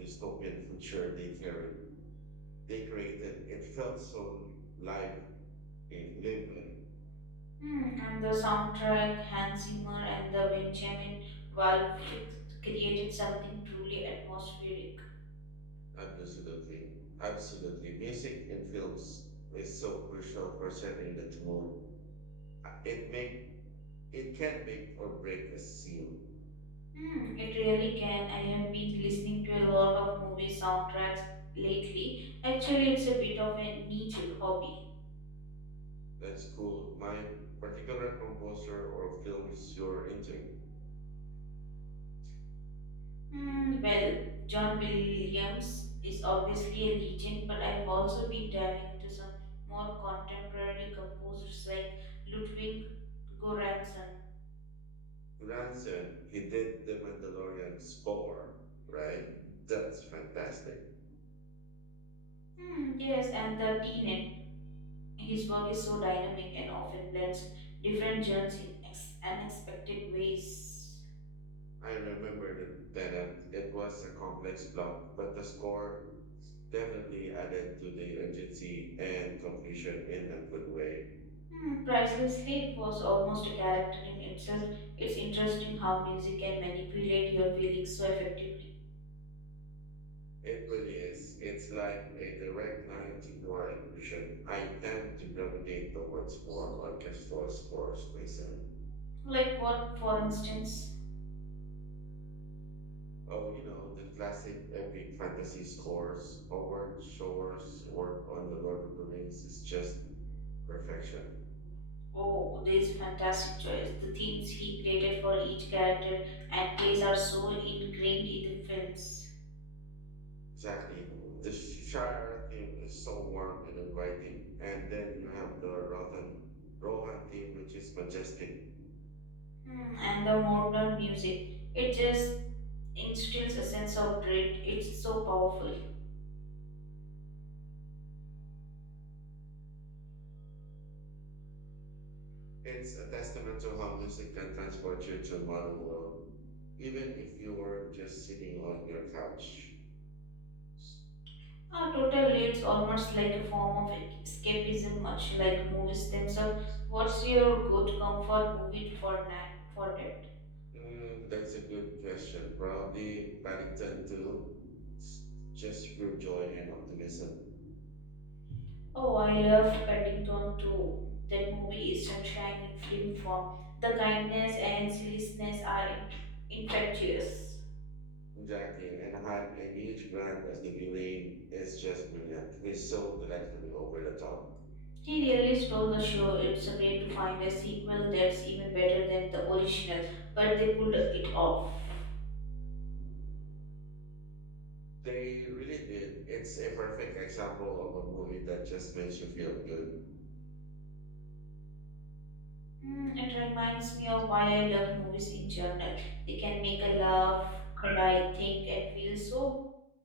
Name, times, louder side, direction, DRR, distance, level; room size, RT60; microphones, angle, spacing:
voice 1, 0.0-1.7 2.7-4.5 4.8-5.2 5.9-6.7 15.9-16.9 17.2-19.2 19.5-21.7 22.6-23.4 24.1-26.2 36.2-37.3 37.6-40.5 42.2-42.3 55.4-58.5 58.9-60.9 71.8-76.0 76.4-81.0 90.4-98.7 103.3-110.0 110.7-111.4 120.6-126.3 126.8-128.5 142.6-146.1 146.8-149.7 150.8-151.0 160.7-164.4 165.0-165.2 165.5-167.3 168.5-168.6 178.3-184.4 187.1-187.2 195.0-199.9, right 4 dB, 85° right, 1 dB, 1.1 m, -41 dB
voice 2, 7.6-11.1 11.6-12.2 12.6-12.9 13.2-13.3 13.7-14.7 26.9-31.1 31.6-32.1 32.4-32.9 33.3-34.5 43.3-44.1 44.5-45.6 46.2-48.8 49.7-50.1 50.5-50.8 51.2-51.3 51.7-51.8 52.3-52.8 53.4-53.7 62.6-64.1 65.2-66.8 67.1-67.3 67.8-68.5 69.2-69.4 70.1-70.3 81.5-84.2 84.5-84.6 85.1-88.1 88.4-88.5 99.2-99.7 100.0-100.8 112.1-113.9 114.2-116.1 116.5-118.4 118.7-119.1 129.7-131.3 131.7-132.2 133.0-134.7 135.0-135.7 151.7-153.3 153.5-153.8 154.4-156.5 156.9-159.4 159.8-160.0 168.9-170.9 171.5-173.4 174.0-175.9 176.5-177.2 185.1-190.0 190.4-190.5 190.8-191.0 191.3-191.5 202.8-205.9 206.4-207.3 207.8-209.5, equal, 40° left, -8 dB, 0.4 m, -31 dB
2.6 x 2.4 x 2.4 m, 0.78 s
omnidirectional pair, 1.5 m